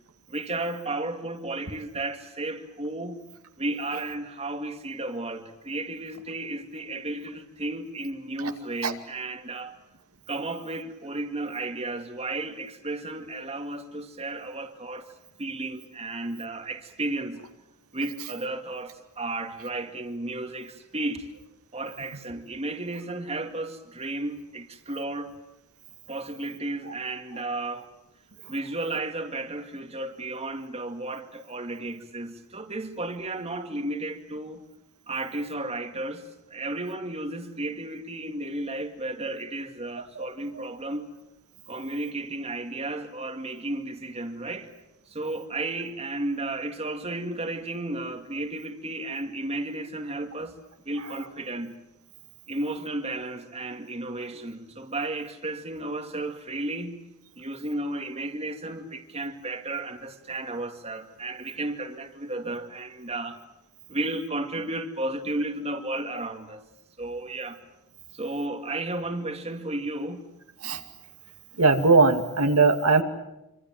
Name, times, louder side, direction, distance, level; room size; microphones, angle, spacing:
voice 1, 0.3-3.2 3.6-9.8 10.3-15.1 15.4-17.4 17.9-21.3 21.7-25.3 26.1-27.9 28.5-34.6 35.1-41.1 41.7-44.7 45.1-50.6 50.9-51.7 52.5-57.1 57.4-63.4 63.9-66.6 67.0-67.6 68.1-70.3, right 2 dB, 30° right, 2.2 m, -33 dB
voice 2, 71.6-73.0, right 4 dB, 75° right, 2.4 m, -20 dB
27.0 x 25.5 x 7.7 m
head